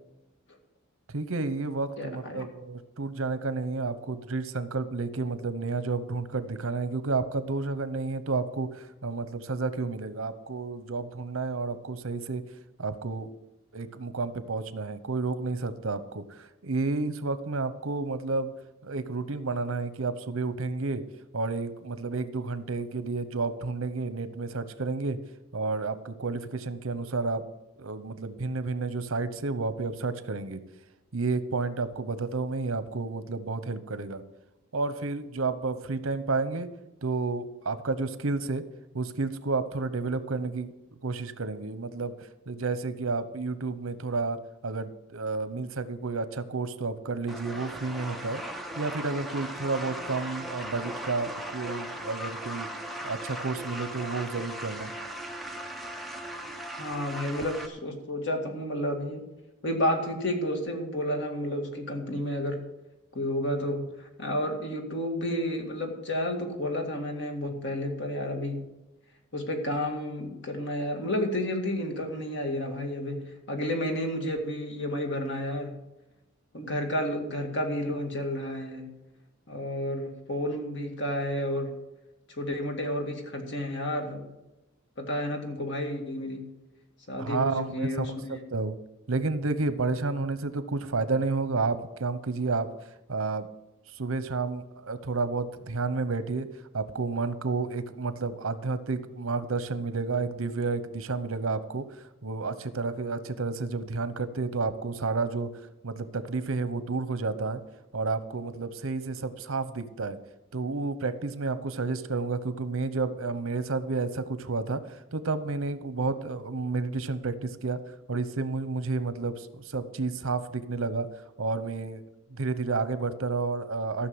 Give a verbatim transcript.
ठीक है, ये वक्त चलो हाँ। मतलब टूट जाने का नहीं है। आपको दृढ़ संकल्प लेके मतलब नया जॉब ढूंढ कर दिखाना है, क्योंकि आपका दोष अगर नहीं है तो आपको अ, मतलब सज़ा क्यों मिलेगा। आपको जॉब ढूंढना है और आपको सही से आपको एक मुकाम पे पहुंचना है, कोई रोक नहीं सकता आपको। ये इस वक्त में आपको मतलब एक रूटीन बनाना है कि आप सुबह उठेंगे और एक मतलब एक दो घंटे के लिए जॉब ढूंढेंगे, नेट में सर्च करेंगे और आपके क्वालिफिकेशन के अनुसार आप अ, मतलब भिन्न भिन्न जो साइट्स है वहाँ पे आप सर्च करेंगे। ये एक पॉइंट आपको बताता हूँ मैं, ये आपको मतलब बहुत हेल्प करेगा। और फिर जो आप फ्री टाइम पाएंगे तो आपका जो स्किल्स है वो स्किल्स को आप थोड़ा डेवलप करने की कोशिश करेंगे। मतलब जैसे कि आप यूट्यूब में थोड़ा अगर अ, मिल सके कोई अच्छा कोर्स तो आप कर लीजिए, वो फ्री में होता है। या फिर अगर कोई थोड़ा बहुत कम बजट का कोई अगर कोई अच्छा कोर्स मिले तो वो ज़रूर करना। हाँ भाई, मतलब सो- सोचा तो हूँ, मतलब अभी वही बात हुई थी, एक दोस्त से वो बोला था मतलब उसकी कंपनी में अगर कोई होगा तो। और यूट्यूब भी मतलब चैनल तो खोला था मैंने बहुत पहले, पर यार अभी उस पे काम करना यार, मतलब इतनी जल्दी इनकम नहीं आई ना भाई। अभी अगले महीने ही मुझे अभी ई एम आई भरना है यार। घर का घर का भी लोन चल रहा है, और फोन भी का है, और छोटे मोटे और भी खर्चे हैं यार। पता है ना तुमको भाई कि मेरी शादी हो हाँ, चुकी मैं है समझ उसमें। सकता हूँ। लेकिन देखिए, परेशान होने से तो कुछ फ़ायदा नहीं होगा। आप काम कीजिए, आप आ, सुबह शाम थोड़ा बहुत ध्यान में बैठिए। आपको मन को एक मतलब आध्यात्मिक मार्गदर्शन मिलेगा, एक दिव्य एक दिशा मिलेगा आपको। वो अच्छे तरह के अच्छे तरह से जब ध्यान करते हैं तो आपको सारा जो मतलब तकलीफ़ें हैं वो दूर हो जाता है और आपको मतलब सही से सब साफ दिखता है। तो वो प्रैक्टिस में आपको सजेस्ट करूँगा, क्योंकि मैं जब अ, मेरे साथ भी ऐसा कुछ हुआ था तो तब मैंने बहुत मेडिटेशन प्रैक्टिस किया और इससे मु- मुझे मतलब स- सब चीज़ साफ दिखने लगा और मैं धीरे धीरे आगे बढ़ता रहा और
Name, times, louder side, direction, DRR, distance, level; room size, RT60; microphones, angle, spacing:
voice 1, 1.1-12.4 12.8-13.3 13.7-18.5 18.8-21.0 21.3-25.2 25.5-27.4 27.8-30.6 31.1-34.2 34.7-36.7 37.0-38.6 38.9-40.7 41.0-42.1 42.5-44.4 44.6-48.4 48.8-52.7 53.0-54.9 87.2-88.7 89.1-92.7 93.1-93.5 94.0-96.5 96.7-101.8 102.2-105.5 105.8-107.6 107.9-110.2 110.5-114.8 115.1-117.8 118.1-121.1 121.4-122.0 122.3-124.1, right 3 dB, 80° right, 13 dB, 0.9 m, -31 dB
voice 2, 2.0-2.4 56.8-59.2 59.6-62.7 63.1-68.7 69.3-75.8 76.5-78.9 79.5-81.8 82.3-84.3 85.0-86.5 87.1-88.4, left 1 dB, 60° left, 3 dB, 2.2 m, -31 dB
sound 1, 47.3-57.7, equal, ahead, 1.0 m, -38 dB
14.5 x 6.2 x 7.9 m, 1.0 s
head